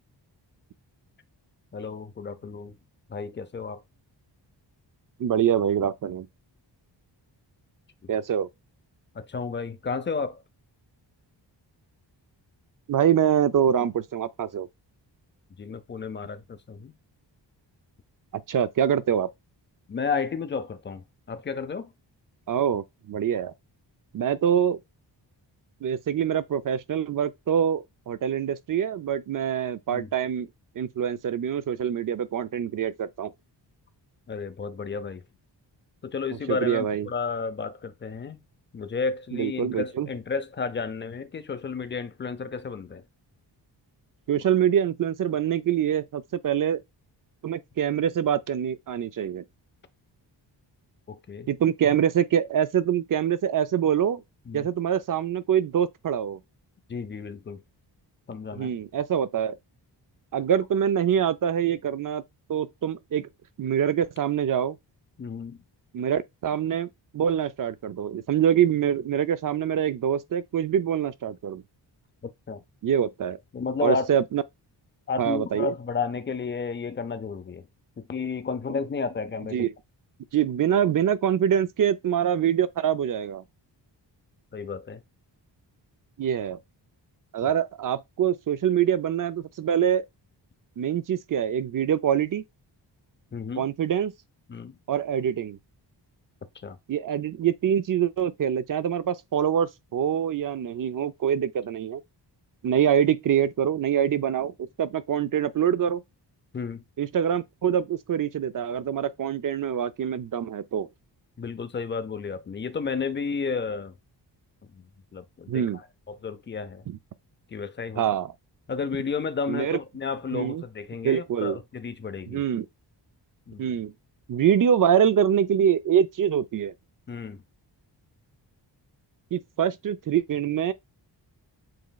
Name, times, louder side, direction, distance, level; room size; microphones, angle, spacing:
voice 1, 1.7-2.8 3.1-3.8 8.0-8.1 9.1-10.4 15.6-17.0 19.9-21.9 29.9-30.1 34.3-35.2 36.0-38.4 38.7-43.0 51.1-51.5 54.5-54.7 56.9-57.6 58.3-58.7 65.2-65.6 72.5-72.6 73.5-74.1 75.1-77.6 78.0-79.7 84.5-85.0 93.3-93.7 94.5-94.8 96.6-96.8 106.5-106.8 111.4-113.9 114.6-114.9 115.1-116.8 117.5-118.0 118.7-122.4 123.5-123.7 127.1-127.4, left 5 dB, 25° left, 0.5 m, -32 dB
voice 2, 5.2-6.3 8.1-8.5 12.9-14.7 18.5-19.3 22.5-23.5 24.1-24.8 25.8-30.5 30.8-33.3 36.5-37.1 39.3-40.1 44.3-46.8 47.4-49.4 51.5-54.2 54.5-56.4 58.5-59.6 60.3-62.2 62.5-63.3 63.6-64.8 65.9-71.6 72.8-73.4 73.8-74.4 75.2-75.7 79.5-79.7 80.3-83.4 86.2-86.6 87.3-90.0 90.8-92.4 93.6-94.1 94.9-95.6 96.9-102.0 102.6-106.0 107.0-110.9 115.5-115.8 118.0-118.3 119.5-119.8 120.3-120.6 121.0-121.6 122.3-122.7 123.6-123.9 124.3-126.7 129.3-130.7, right 9 dB, 50° right, 0.4 m, -25 dB
7.5 x 3.1 x 2.2 m
wide cardioid pair, 150°, 43 cm